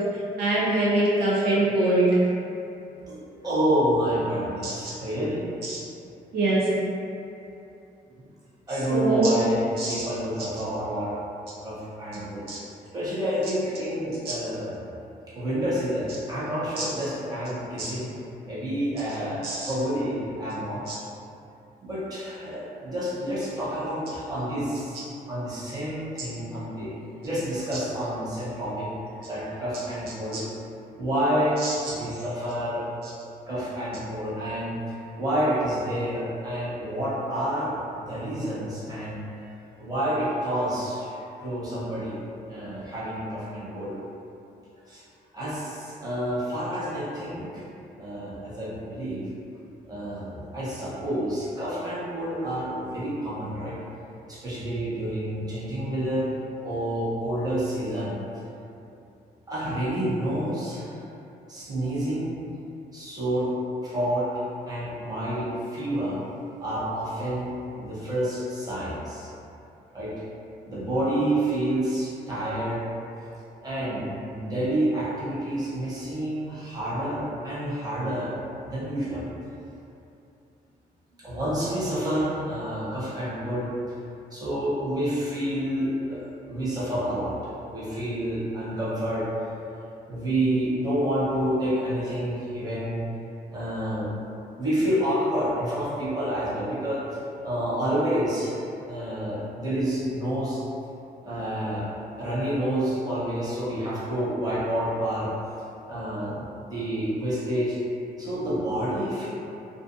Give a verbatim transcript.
I am having cough and cold. Oh my goodness. Really? Yes. I don't know So, why people do suffer from what cough and cold. Especially, I think in uh, winter season. I'm not sure. Just I'm guessing. Maybe, uh, probably, I'm wrong. But uh, just let's talk about on this on the same thing on the let's discuss on the same topic, that cough and cold. Why we suffer cough and cold, and why it is there, and what are the reasons, and why it caused to somebody uh, having cough and cold. As uh, far as I think, uh, as I believe, uh, I suppose cough and cold are very common, right? Especially during changing weather or colder season. A runny nose, sneezing, sore throat, and mild fever are often the first signs, right? The body feels tired, and daily activities may seem harder and harder than usual. Once we suffer uh, cough and cold, so we feel uh, we suffer a lot. We feel uncomfort. We don't want to take anything, even uh, we feel awkward in front of people as well, because uh, always uh, there is nose, uh, runny nose always, so we have to wipe out our uh, the wastage, so the body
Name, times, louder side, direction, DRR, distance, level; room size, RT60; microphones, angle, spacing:
voice 1, 0.4-2.1 4.6-4.7 5.6-5.8 6.3-6.7 8.9-9.3 9.8-10.1 12.5-12.6 14.2-14.3 16.8-16.9 17.8-17.9 19.4-19.7 20.9-21.0 30.3-30.4 31.6-31.7, right 2 dB, 85° right, -8 dB, 0.6 m, -24 dB
voice 2, 3.4-5.5 8.2-8.3 8.7-11.2 11.6-12.4 12.9-14.9 15.3-18.1 18.5-20.8 21.8-25.0 25.3-26.9 27.2-28.9 29.3-30.4 31.0-32.9 33.5-39.2 39.8-42.1 42.5-43.9 44.9-45.0 45.3-47.6 48.0-49.2 49.9-53.8 54.3-56.3 56.6-58.2 59.5-61.0 61.5-62.4 62.9-63.5 63.8-64.3 64.6-66.2 66.6-67.5 67.8-69.3 69.9-70.1 70.6-72.8 73.6-78.3 78.6-79.3 81.2-83.7 84.3-86.2 86.5-87.3 87.7-89.2 90.1-93.0 93.5-94.1 94.6-97.0 97.4-100.6 101.2-101.9 102.2-105.3 105.9-107.8 108.2-109.3, right 1 dB, 25° right, -10 dB, 1.0 m, -28 dB
2.5 x 2.3 x 2.6 m, 2.7 s
cardioid pair, 85°, 16 cm